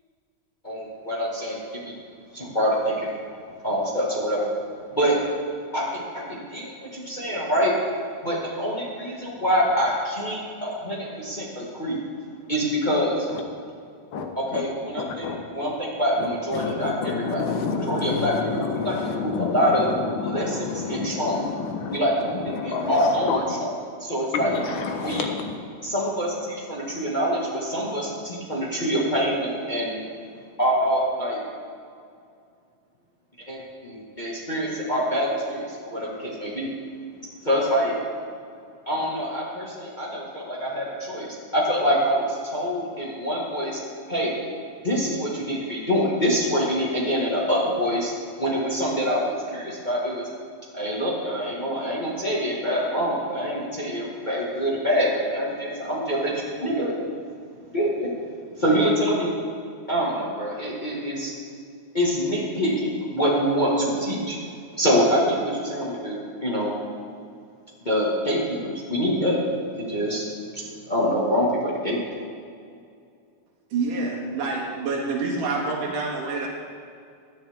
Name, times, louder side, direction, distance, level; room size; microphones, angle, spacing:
voice 1, 0.6-2.0 2.3-3.2 3.6-4.5 4.9-5.1 5.7-7.7 8.2-12.0 12.5-13.2 14.3-17.4 17.9-18.3 18.8-19.9 20.2-21.5 21.9-23.7 24.0-24.5 25.0-25.3 25.8-30.0 30.6-31.4 33.5-36.7 37.4-37.9 38.8-43.8 44.1-44.4 44.8-48.1 48.4-50.3 50.7-56.9 57.7-58.1 58.6-59.4 59.9-61.3 61.9-64.4 64.8-66.7 67.8-69.4 69.8-70.3 70.5-72.0, equal, 20° left, 1.2 m, -25 dB
voice 2, 14.1-14.6 15.0-15.4 16.2-23.6 24.3-25.6, left 5 dB, 70° left, 1.2 m, -29 dB
voice 3, 73.7-76.5, right 3 dB, 90° right, 3.4 m, -27 dB
17.0 x 10.5 x 3.6 m
omnidirectional pair, 3.5 m